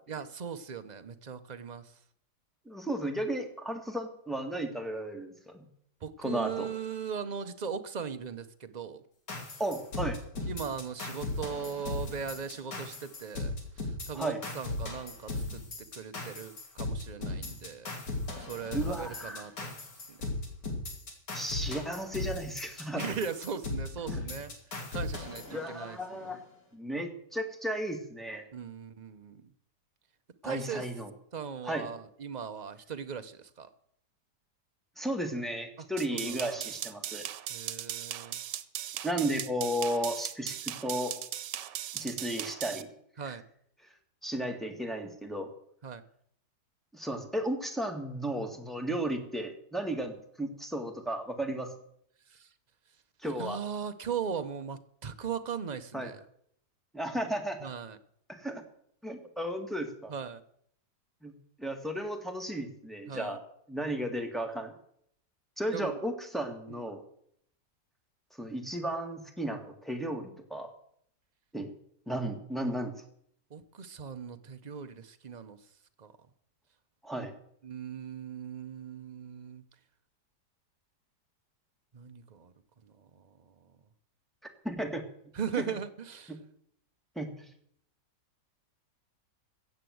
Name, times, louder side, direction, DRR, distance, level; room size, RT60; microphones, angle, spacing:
voice 1, 0.1-2.0 6.0-9.0 10.5-15.6 15.9-17.9 18.4-19.8 20.1-20.2 22.9-24.5 24.9-26.4 28.5-29.4 30.4-30.9 31.3-33.7 35.8-35.9 36.1-36.4 37.5-38.4 43.2-43.4 45.8-46.0 52.3-52.5 53.4-56.2 57.6-58.0 60.1-60.4 63.1-63.4 65.7-66.0 66.7-66.9 73.5-75.6 76.0-76.1 77.2-77.3 77.6-79.6 81.9-82.5 82.8-83.7 85.3-86.3, right 6 dB, 40° right, 9 dB, 0.7 m, -39 dB
voice 2, 2.7-5.6 6.2-6.7 9.6-10.2 14.1-14.4 18.7-19.5 21.3-23.0 24.1-24.2 25.5-26.4 26.7-28.5 30.4-31.1 31.7-31.9 35.0-37.3 39.0-41.1 41.9-42.9 44.2-45.5 46.9-51.7 53.2-53.6 55.9-56.1 56.9-57.7 58.3-58.6 59.0-60.1 61.2-61.3 61.6-63.4 63.7-64.8 65.6-67.0 68.4-70.7 71.5-71.7 72.1-72.9 77.0-77.3 84.6-85.0 85.6-85.7 86.3-86.4 87.2-87.3, right 1 dB, ahead, 3 dB, 1.8 m, -34 dB
sound 1, 9.3-26.2, left 2 dB, 80° left, 3.2 m, -37 dB
sound 2, 36.0-42.8, right 11 dB, 85° right, 1.4 m, -38 dB
15.0 x 8.2 x 7.8 m, 0.68 s
omnidirectional pair, 1.8 m